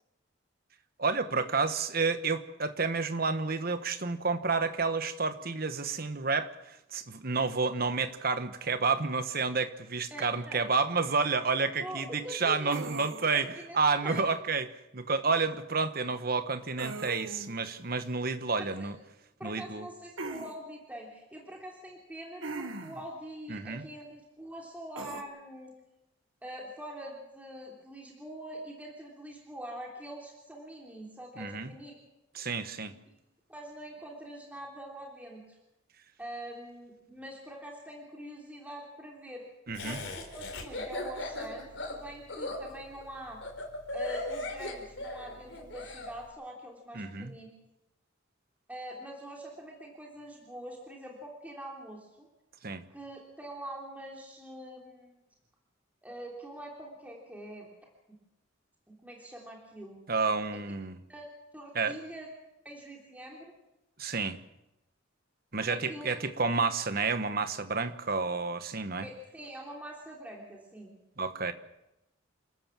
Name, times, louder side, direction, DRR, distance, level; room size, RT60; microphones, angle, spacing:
voice 1, 1.0-13.5 13.7-18.9 19.4-19.9 23.5-23.8 31.4-31.7 32.3-32.9 39.7-40.0 46.9-47.3 52.6-52.8 60.1-61.0 61.7-62.0 64.0-64.4 65.5-69.0 71.2-71.5, right 4 dB, 50° right, 10 dB, 1.2 m, -30 dB
voice 2, 10.1-10.6 11.8-13.1 13.3-13.8 14.0-14.3 18.8-18.9 19.4-25.7 26.4-32.0 33.1-33.2 33.5-35.4 36.2-39.5 39.8-43.4 43.9-47.5 48.7-52.3 52.9-55.2 56.0-57.7 58.9-60.0 60.5-60.6 61.1-61.3 61.5-62.3 62.6-63.5 65.7-66.1 69.0-70.9, right 1 dB, 10° right, -2 dB, 3.2 m, -44 dB
sound 1, 12.7-13.5 16.8-17.6 20.2-20.6 22.4-23.1 25.0-25.2, right 3 dB, 80° right, 1.6 m, -39 dB
Laughter, 39.7-46.1, left 2 dB, 65° left, 4.5 m, -38 dB
28.0 x 13.5 x 7.6 m, 0.93 s
head